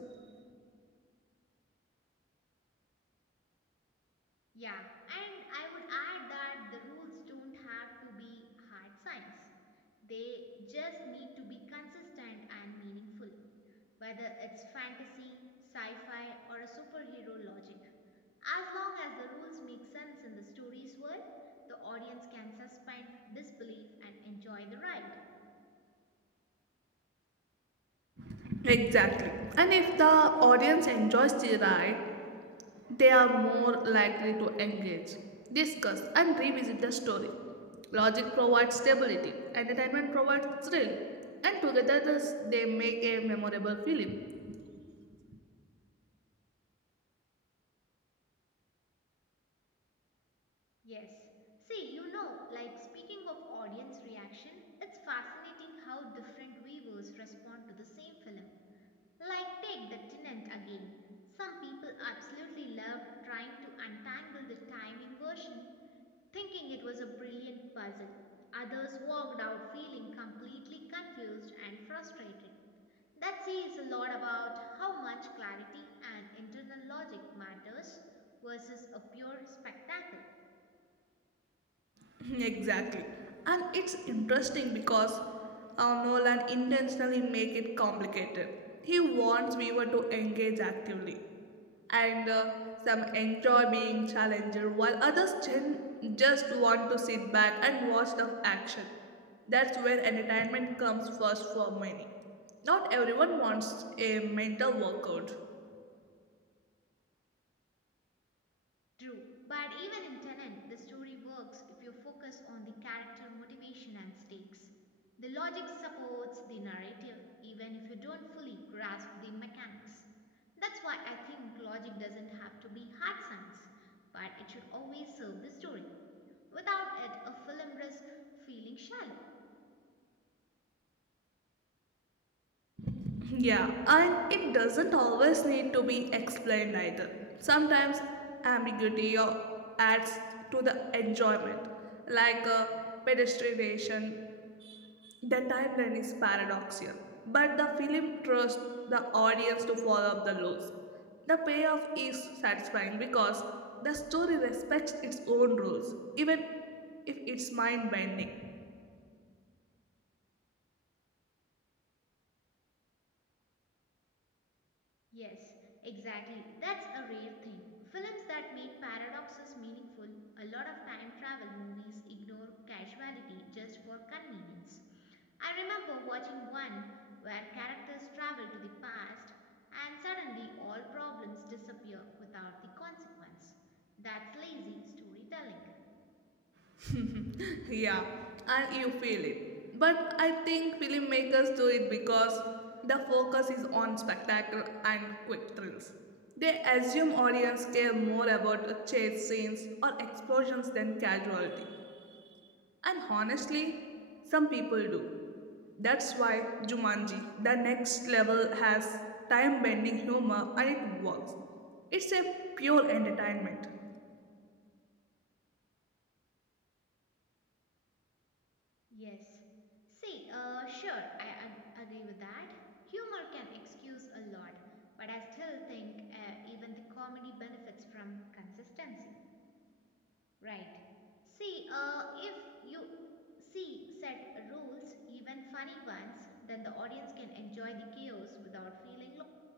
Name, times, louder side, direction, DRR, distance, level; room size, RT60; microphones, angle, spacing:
voice 1, 4.5-9.3 10.0-13.3 14.0-15.4 15.7-17.7 18.4-21.2 21.7-25.1 50.8-51.1 51.6-58.5 59.2-60.9 61.3-65.7 66.3-68.1 68.5-72.3 73.2-78.0 78.4-80.2 109.0-114.7 115.2-120.0 120.6-123.9 124.1-125.9 126.5-129.2 165.1-165.5 165.8-176.9 177.2-179.2 179.7-183.5 184.0-185.6 218.9-219.2 220.0-222.6 222.9-224.5 225.0-229.1 230.4-230.7 231.3-232.9 233.5-239.2, left 2 dB, 90° left, 5 dB, 1.6 m, -45 dB
voice 2, 28.3-32.0 32.9-35.2 35.5-37.3 37.9-41.0 41.4-44.2 82.2-83.0 83.5-85.2 85.8-88.5 88.8-91.1 91.9-92.5 92.9-95.8 96.0-98.9 99.5-102.0 102.6-105.3 132.8-137.1 137.4-138.0 138.4-139.4 139.8-140.2 140.5-141.6 142.1-142.7 143.1-144.1 144.6-144.8 145.2-147.0 147.3-148.6 148.9-150.6 151.3-153.4 153.8-155.8 156.2-156.4 157.1-158.3 186.8-188.1 188.5-189.3 189.7-192.4 192.8-195.8 196.4-201.7 202.8-203.7 204.3-205.0 205.8-208.9 209.3-211.2 211.9-212.3 212.6-213.6, right 3 dB, 70° right, 8 dB, 1.0 m, -29 dB
14.5 x 14.5 x 6.8 m, 2.2 s
head